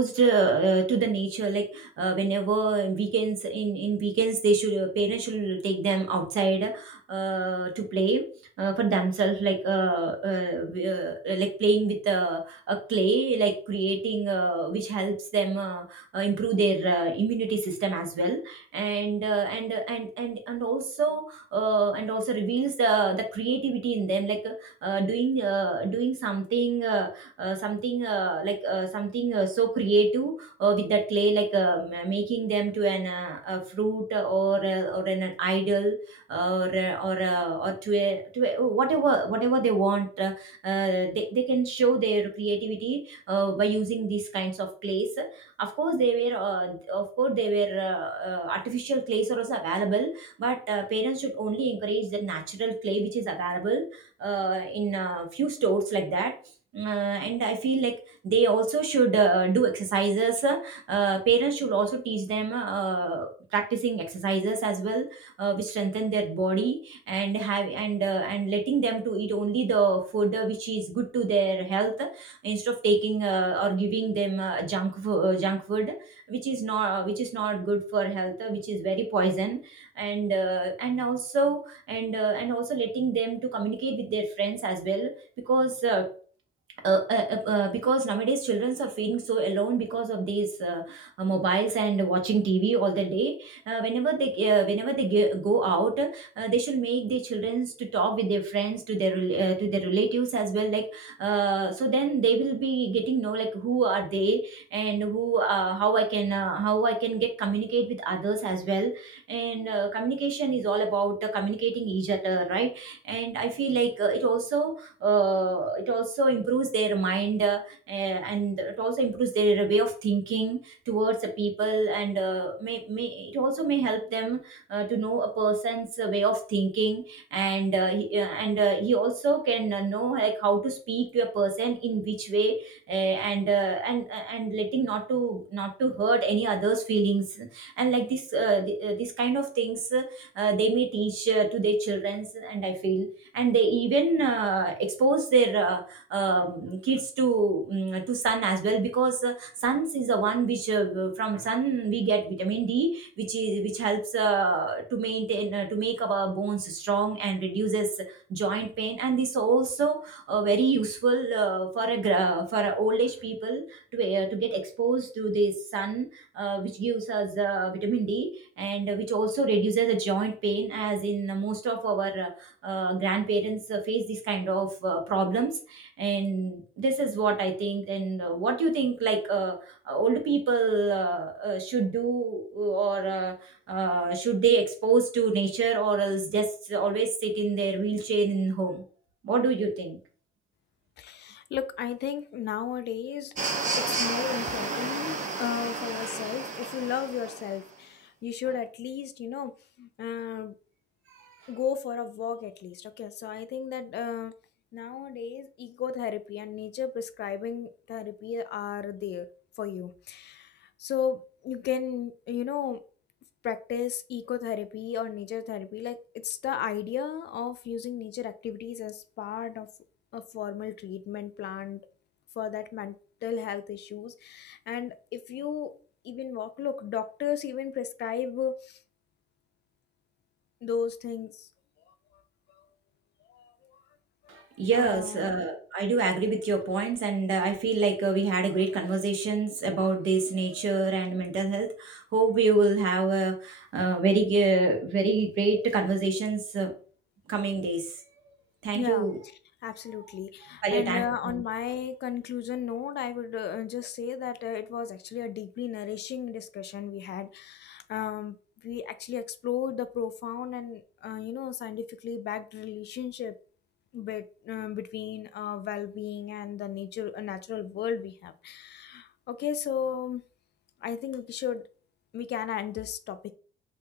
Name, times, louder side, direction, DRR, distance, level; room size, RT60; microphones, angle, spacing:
voice 1, 0.0-8.2 8.6-56.3 56.7-57.9 58.2-85.1 85.5-86.0 86.8-143.1 143.3-168.3 168.6-188.8 189.2-190.0 234.3-246.7 247.3-247.9 248.6-249.2 250.6-251.4, right 4 dB, 90° right, 4 dB, 0.9 m, -26 dB
voice 2, 191.0-193.3 193.8-200.5 201.5-204.3 204.7-209.3 209.6-212.8 213.4-219.7 220.1-221.8 222.4-223.0 223.2-225.8 226.0-228.8 230.6-231.5 233.3-233.8 234.2-234.5 234.7-235.4 248.7-249.1 249.6-258.4 258.6-263.3 263.9-270.2 270.8-271.6 272.1-273.3, left 9 dB, 60° left, 12 dB, 0.4 m, -34 dB
sound 1, 193.4-197.5, right 3 dB, 40° right, 0.8 m, -32 dB
2.8 x 2.4 x 3.5 m, 0.40 s
cardioid pair, 90°, 20 cm